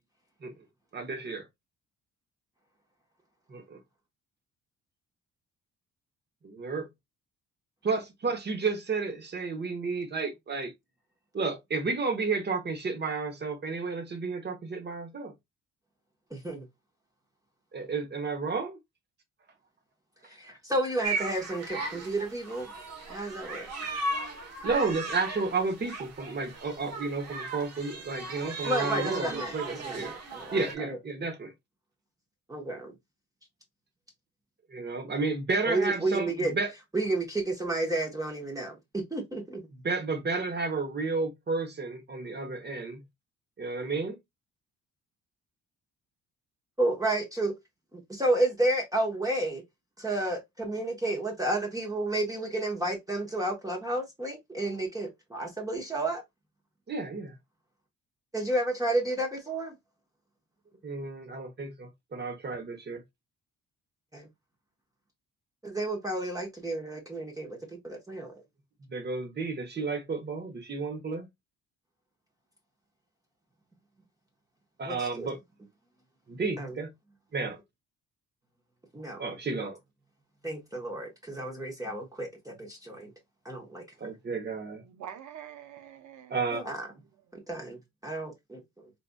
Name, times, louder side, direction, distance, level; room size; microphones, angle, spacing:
voice 1, 0.9-1.5 3.5-3.8 6.4-6.9 7.8-10.7 11.3-15.3 17.7-18.8 24.6-30.2 30.5-31.5 34.7-36.7 39.8-43.0 43.6-44.2 56.9-57.3 60.8-63.0 68.8-71.3 74.8-75.4 76.3-76.9 77.3-77.6 79.2-79.8 84.0-84.8 86.3-86.6, right 4 dB, 35° right, 1.0 m, -32 dB
voice 2, 16.3-16.6 20.3-22.7 23.1-23.7 28.6-31.0 32.5-32.9 35.6-36.6 36.9-39.6 46.8-47.5 47.9-49.6 50.0-56.2 58.3-59.7 64.1-64.3 65.6-68.4 74.9-75.3 76.6-76.8 78.9-79.2 79.5-79.6 80.4-83.1 83.4-83.8 86.5-86.9 87.3-88.9, right 2 dB, 10° right, 1.0 m, -31 dB
sound 1, 21.0-30.8, right 2 dB, 55° right, 1.2 m, -37 dB
voice 3, 84.8-86.7 87.0-87.1, right 9 dB, 75° right, 0.7 m, -46 dB
3.8 x 2.5 x 2.2 m
cardioid pair, 90°, 30 cm